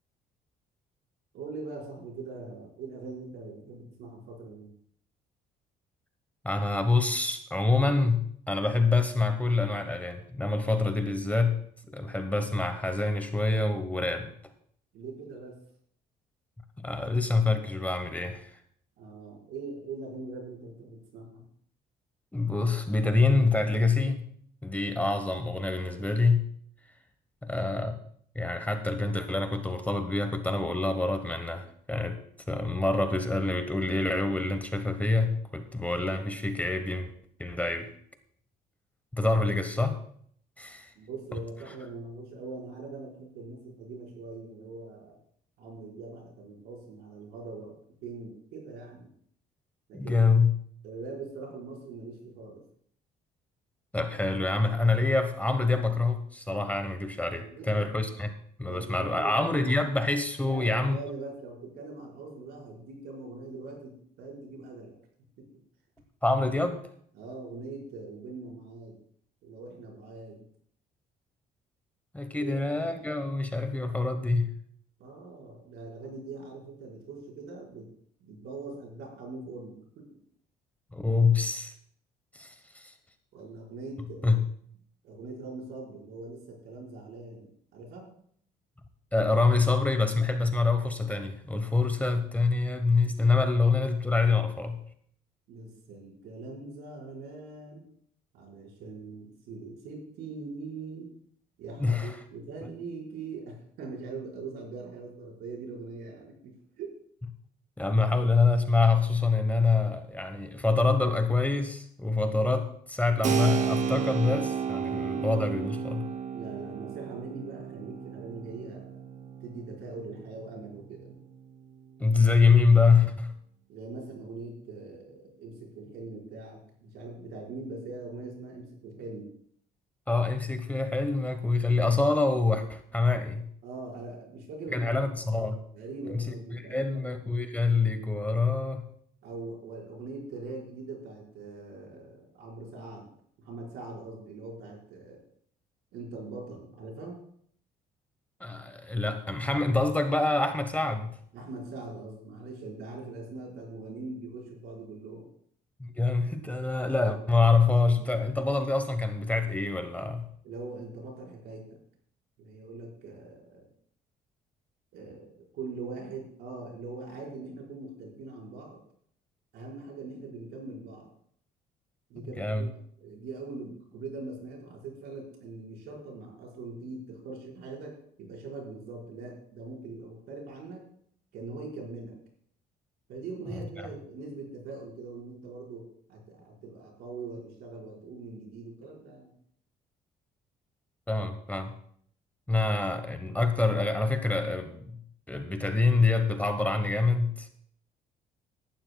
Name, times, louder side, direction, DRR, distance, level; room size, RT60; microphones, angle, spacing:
voice 1, 1.3-4.7 14.9-15.6 19.0-21.5 39.2-39.3 40.9-45.2 45.6-49.1 49.9-50.2 50.8-52.6 57.4-58.0 58.6-59.4 60.4-65.0 65.4-65.5 67.1-69.0 69.4-70.4 72.4-72.8 75.0-77.9 78.2-80.1 83.3-84.4 85.0-88.1 95.5-97.8 98.3-101.1 101.6-106.9 116.3-119.0 119.4-121.2 123.7-129.3 133.6-135.1 135.7-137.1 139.2-143.1 143.4-145.2 145.9-147.2 151.3-155.3 160.4-161.8 162.4-163.6 164.9-168.8 169.5-171.1 172.1-180.9 181.3-182.2 183.1-189.3, right 3 dB, 80° right, -1 dB, 4.9 m, -42 dB
voice 2, 6.4-11.6 11.9-14.3 16.8-18.6 22.3-24.3 24.6-26.5 27.4-28.0 28.3-32.2 32.5-37.1 37.4-37.9 39.1-40.0 40.6-40.9 41.3-41.4 49.9-50.6 53.9-58.3 58.6-61.0 66.2-66.8 72.1-74.5 80.9-81.7 82.3-82.9 84.2-84.4 89.1-94.8 101.8-102.2 107.8-116.1 122.0-123.3 130.1-133.5 134.7-135.6 136.1-138.9 148.4-151.2 155.8-160.3 172.4-172.7 183.5-183.9 191.1-191.7 192.5-195.0 195.3-197.5, left 3 dB, 10° left, 7 dB, 1.1 m, -26 dB
Keyboard (musical), 113.2-121.6, right 8 dB, 45° right, 0.9 m, -33 dB
17.5 x 12.0 x 2.3 m, 0.62 s
cardioid pair, 110°, 17 cm